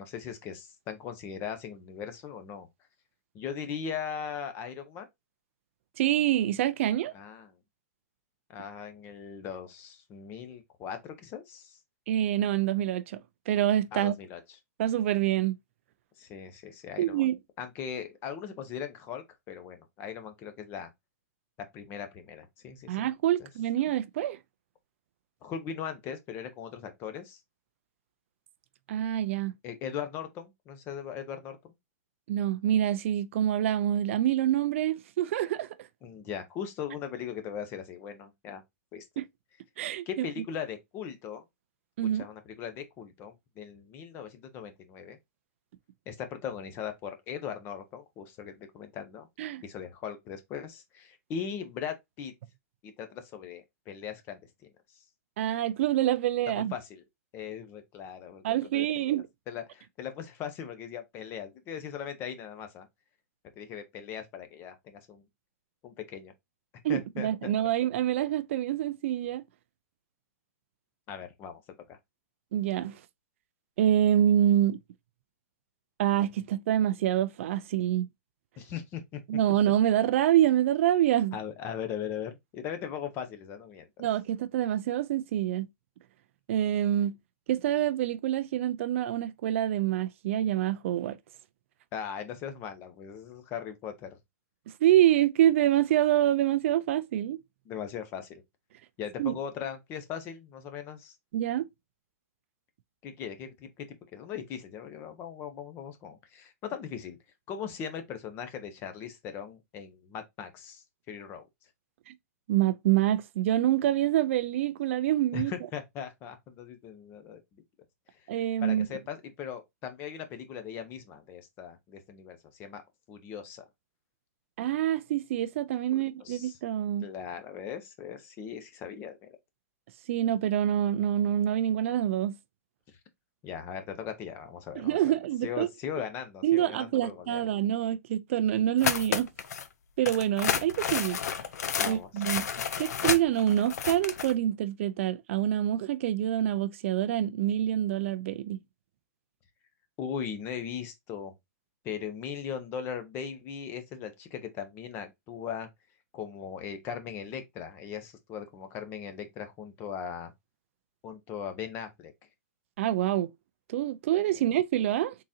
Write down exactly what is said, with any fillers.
No sé si es que están consideradas en el universo o no. Yo diría Iron Man. Sí, ¿y sabes qué año? Ah, ah, en el dos mil cuatro quizás. Eh, no, en dos mil ocho, pero Ah, está dos mil ocho. está súper bien. Sí, sí, sí, Iron Man. Sí. Aunque algunos se consideran Hulk, pero bueno, Iron Man creo que es la, la primera, primera. Sí, sí, sí. Ah, Hulk Entonces, venía después. Hulk vino antes, pero era con otros actores. Ah, ya. E- Edward Norton, ¿no es Edward Edward Norton? No, mira, así como hablamos, a mí los nombres, Mm, Ya, justo una película que te voy a hacer así. Bueno, ya, fuiste. ¿Qué qué pi- película de culto, ujú, escucha, una película de culto del mil novecientos noventa y nueve, está protagonizada por Edward Norton, justo que te estoy comentando, que hizo de Hulk después, y Brad Pitt, y trata sobre peleas clandestinas? Ah, el Club de la Está muy Pelea, fácil. Es muy claro, porque al trata de peleas. fin. Te la, te la puse fácil porque decía peleas. Yo te decía solamente ahí nada más, ¿ah? Pero te dije de peleas para que ya tengas un, un pequeño. Gracias. No, ahí, ahí me la dejaste bien sencilla. A ver, vamos, te toca. Ya. Em, ah, es que esta está demasiado fácil. No, no, me da rabia, me da rabia. A, a ver, a ver, a ver. Yo también te pongo fáciles, ¿ah? No No, es mientas. que esta está demasiado sencilla. Em, que esta película gira en torno a una escuela de magia llamada Hogwarts. Ay, no seas mala, pues eso es Harry Potter. Sí, es que es demasiado, demasiado fácil. Demasiado fácil. Ya te Sí, pongo otra. ¿Quieres fácil, más o menos? ¿ya? ¿Qué quieres? ¿Qué, qué- qué tipo quieres? Uno difícil, ya, ya, vamos, vamos, vamos, vamos con. No tan difícil. ¿Cómo se llama el personaje de Charlize Theron en Mad Max Fury Road? Mad Max, yo nunca vi esa película, Dios mío. No has visto nada de películas. Para que Em, sepas, y, pero también hay una película de ella misma, de, esta, de este universo. Se llama Furiosa. ah, sí, sí, esa también he, he Furiosa. visto. Claro, ¿ves? ¿Ves? Sí, sí sabías, mira. Sí, no, pero no, no, no, no vi ninguna de las dos. Ya, a ver, te toca a ti ya. Vamos a ver, vamos a ver. Te Sigo, estoy sigo ganando, siendo sigo ganando por goleada. aplastada, no, es que esto no, no es lo mío. Pero bueno, hay que seguir. Eh, Vamos. ¿Qué actriz ganó un Oscar por interpretar a una monja que ayuda a una boxeadora en Million Dollar Baby? Uy, no he visto. Pero Million Dollar Baby, esta es la chica que también actúa como eh, Carmen Electra. Ella actúa como Carmen Electra junto a junto a Ben Affleck. Ah, wow. Tú, tú eres Sí. cinéfilo, ¿ah?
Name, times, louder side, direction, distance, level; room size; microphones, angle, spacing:
voice 1, 0.0-2.7 3.3-5.1 7.1-7.6 8.5-11.8 13.9-14.4 16.2-17.3 17.6-20.9 21.7-23.1 23.4-23.5 25.4-27.4 29.6-31.6 36.0-38.6 38.9-39.1 40.1-41.4 42.1-45.2 46.1-49.3 49.6-52.3 52.8-54.7 56.5-57.0 57.3-59.1 59.5-62.9 63.6-65.2 65.8-66.3 66.9-67.5 71.1-71.6 71.9-72.0 78.6-79.2 81.3-84.1 91.9-94.2 97.7-98.4 99.0-101.1 103.0-107.2 107.5-111.4 115.3-117.6 118.6-122.8 123.1-123.6 125.9-126.6 127.0-129.3 133.4-135.1 135.4-137.5 141.8-142.3 150.0-151.3 151.8-155.7 156.1-160.3 161.0-162.1 164.3-164.4, left 8 dB, 25° left, 0.8 m, -39 dB
voice 2, 6.0-7.1 12.1-13.2 13.5-14.1 14.8-15.5 17.0-17.4 22.9-24.4 28.9-29.5 32.3-35.7 39.2-39.3 39.8-40.3 42.0-42.2 49.4-49.6 55.4-56.7 58.4-59.2 66.8-69.4 72.5-73.0 73.8-74.8 76.0-78.1 79.3-81.4 84.0-85.7 86.5-87.2 87.5-91.2 94.8-97.4 99.2-99.4 101.3-101.7 112.1-112.2 112.5-115.5 118.3-118.9 124.6-127.1 130.1-132.4 134.8-135.7 136.4-139.3 140.0-141.2 141.8-142.5 142.8-148.6 162.8-163.3 163.7-165.2, right 12 dB, 50° right, 0.4 m, -26 dB
Searching in toolbox, 138.8-139.7 140.0-144.3, left 8 dB, 80° left, 0.6 m, -31 dB
3.9 x 3.7 x 2.6 m
hypercardioid pair, 155°, 9 cm